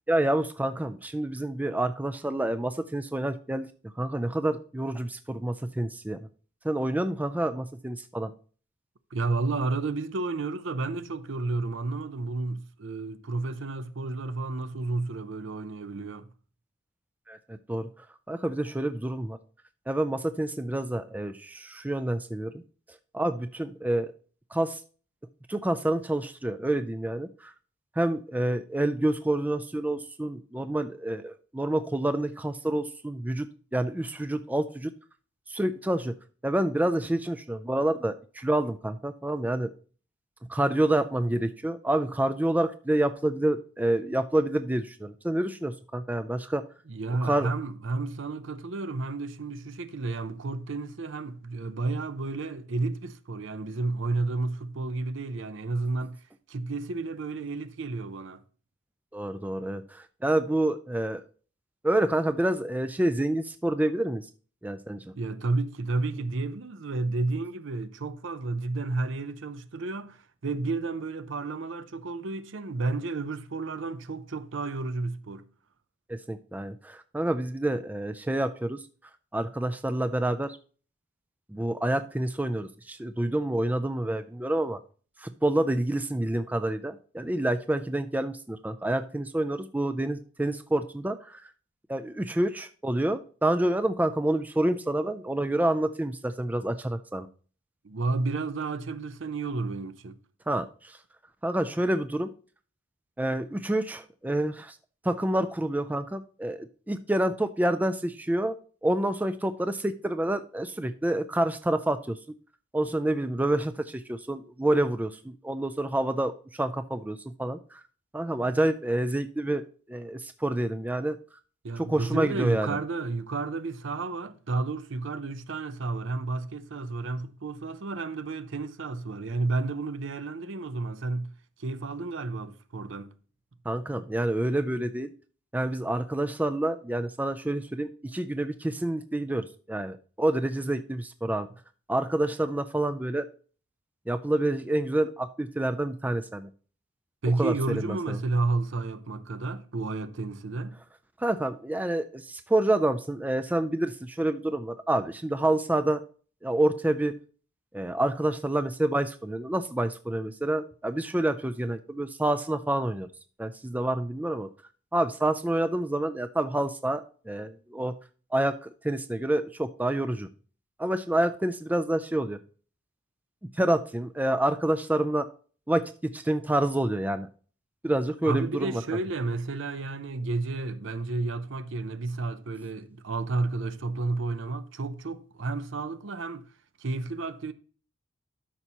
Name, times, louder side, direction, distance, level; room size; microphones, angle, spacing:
voice 1, 0.1-6.2 6.6-8.3 17.3-19.4 19.9-22.6 23.1-24.1 24.5-24.8 25.5-27.5 28.0-34.9 35.5-36.1 36.4-39.7 40.5-46.6 47.2-47.5 59.1-61.2 61.8-64.3 64.6-65.1 76.1-78.8 79.3-80.6 81.5-84.8 85.2-91.5 91.9-97.3 100.5-101.0 101.4-102.3 103.2-104.8 105.0-108.6 108.8-112.2 112.7-117.8 118.1-119.6 119.9-121.2 121.8-122.7 133.7-135.1 135.5-141.5 141.9-143.3 144.1-146.5 147.4-148.2 151.2-156.0 156.4-157.2 157.7-163.1 163.4-164.5 164.9-167.9 168.3-170.3 170.8-172.4 173.5-175.3 175.7-177.3 177.8-178.8, right 1 dB, 10° right, 0.3 m, -28 dB
voice 2, 9.1-16.3 46.9-56.2 56.5-58.4 65.2-75.5 97.8-100.2 121.6-131.3 131.6-133.1 147.2-150.8 178.3-186.5 186.8-187.5, right 3 dB, 70° right, 0.6 m, -31 dB
12.5 x 5.5 x 2.9 m
head